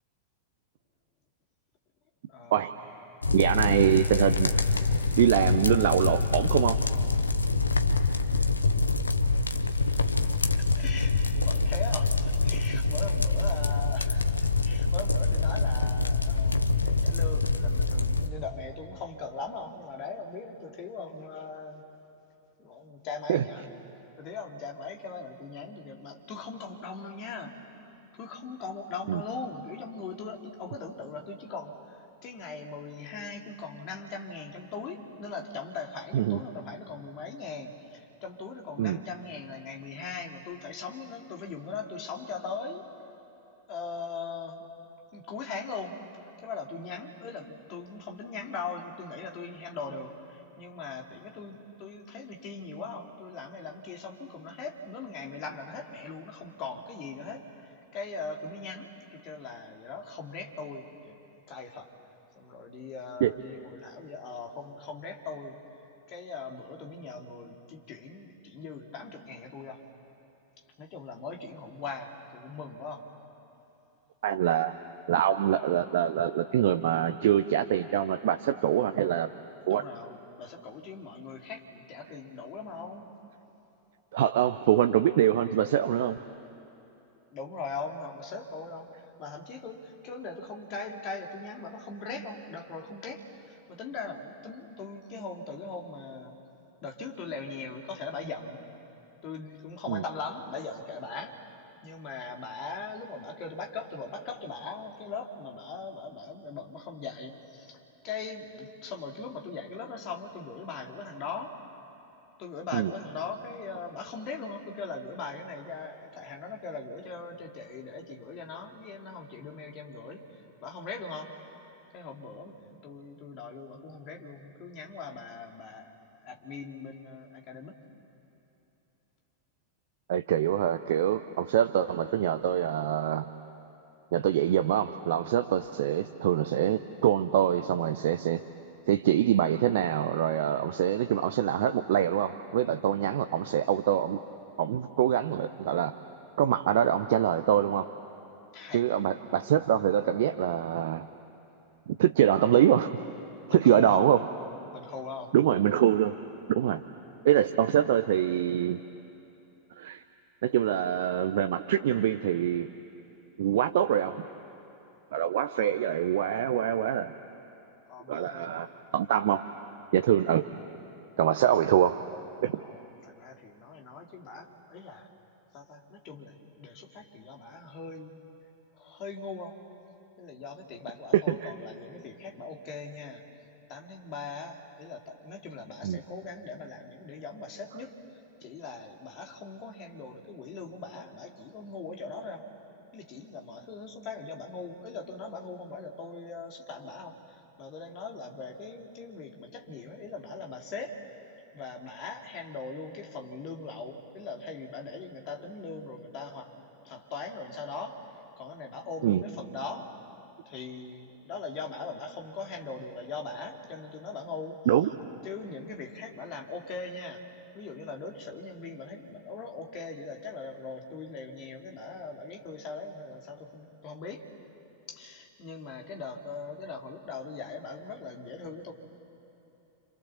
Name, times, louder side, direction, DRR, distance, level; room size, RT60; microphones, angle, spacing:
voice 1, 2.3-2.8 8.6-9.0 9.5-14.3 14.6-21.8 22.6-23.7 24.2-27.6 28.1-42.9 43.7-44.7 45.1-61.1 61.5-61.9 62.4-65.6 66.1-69.9 70.8-73.1 79.7-83.1 87.3-96.3 96.8-98.6 99.2-101.3 101.8-111.6 112.4-121.4 121.9-125.9 126.2-127.8 148.5-149.0 153.5-154.1 154.7-155.3 165.5-165.8 167.9-168.6 171.1-171.6 172.5-175.1 175.5-178.2 178.7-179.6 180.2-183.2 183.7-188.0 188.4-192.5 192.9-201.0 201.5-206.5 206.8-209.9 210.4-214.7 215.2-217.2 217.5-224.3 224.9-228.7, left 4 dB, 40° left, 2 dB, 3.1 m, -40 dB
sound 1, 3.2-18.3, left 3 dB, 80° left, 1.0 m, -25 dB
voice 2, 3.3-4.5 5.2-6.8 23.3-23.4 29.1-29.2 36.1-36.4 38.8-39.0 63.2-63.3 74.2-74.7 75.1-79.3 79.7-79.8 84.1-86.2 99.9-100.0 112.7-112.9 130.1-133.3 134.1-138.4 138.9-144.2 144.6-145.9 146.4-147.9 148.7-151.1 151.9-152.9 153.5-154.2 155.3-156.1 156.5-156.8 157.2-158.8 159.8-160.0 160.4-162.7 163.4-164.3 165.1-167.1 168.1-168.7 168.9-169.4 169.9-170.4 171.2-172.0 172.4-172.6 181.1-181.5 185.8-186.0 209.0-209.2 214.7-214.9, right 11 dB, 55° right, 9 dB, 0.7 m, -24 dB
29.5 x 27.5 x 7.2 m, 2.9 s
figure-of-eight pair, 90°, 0 cm